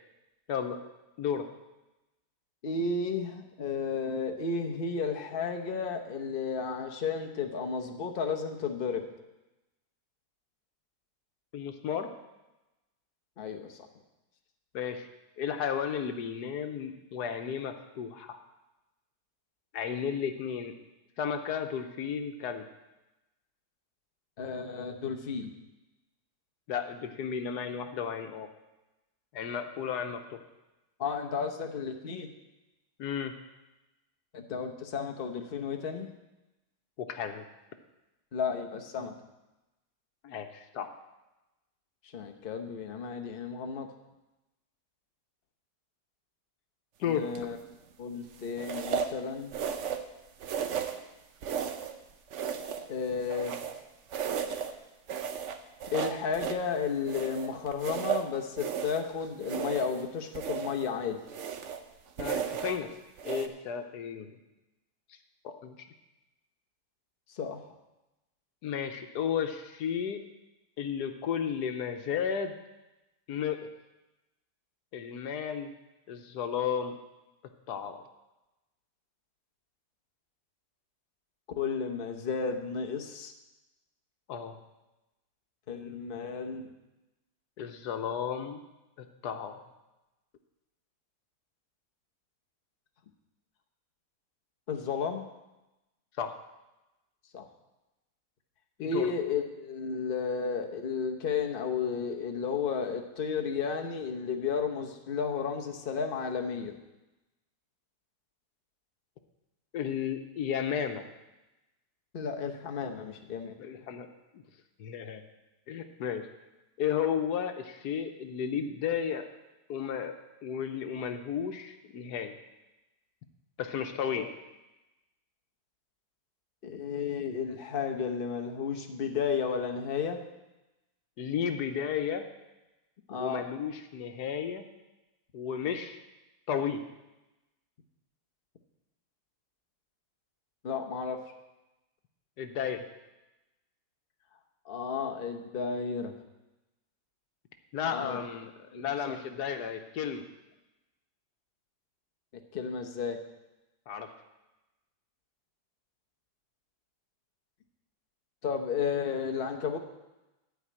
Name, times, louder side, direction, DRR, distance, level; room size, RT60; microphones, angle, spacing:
voice 1, 0.5-0.8 1.2-1.5 11.5-12.1 14.7-15.1 15.4-18.4 19.7-20.7 21.2-22.6 26.7-28.5 29.3-30.4 33.0-33.3 37.0-37.4 40.2-40.9 47.0-47.3 62.2-62.9 63.2-64.4 65.4-65.8 68.6-70.2 70.8-72.5 73.3-73.7 74.9-75.7 76.1-77.0 77.7-78.0 84.3-84.5 87.6-88.6 89.0-89.6 96.2-96.3 98.8-99.1 109.7-111.0 113.6-114.1 114.3-114.4 114.8-115.2 115.7-116.2 116.8-119.2 119.7-120.2 120.4-122.4 123.6-124.2 131.2-132.2 133.2-134.6 135.3-136.0 136.5-136.8 142.4-142.8 147.7-150.2 153.9-154.1, left 8 dB, 85° left, 7 dB, 1.4 m, -33 dB
voice 2, 2.6-9.1 13.4-13.8 24.4-25.5 31.0-32.3 34.3-36.1 38.3-39.2 42.1-43.9 47.1-47.6 48.0-49.5 52.9-53.6 55.9-61.2 67.3-67.6 81.6-83.3 85.7-86.7 94.7-95.3 97.3-97.5 98.8-106.8 112.1-113.5 124.1-124.2 126.6-130.2 133.1-133.4 140.6-141.2 144.6-146.1 147.9-148.2 148.7-149.2 152.5-153.2 158.4-159.8, left 5 dB, 40° left, 3 dB, 1.0 m, -33 dB
sound 1, 47.3-47.7 48.6-49.2 49.5-50.1 50.4-51.1 51.4-52.0 52.3-53.8 54.1-54.7 55.1-56.7 57.1-59.1 59.4-60.0 60.3-60.9 61.3-61.8 62.2-62.8 63.2-63.5, right 7 dB, 60° right, 0.9 m, -34 dB
11.5 x 5.0 x 8.6 m, 1.0 s
omnidirectional pair, 1.7 m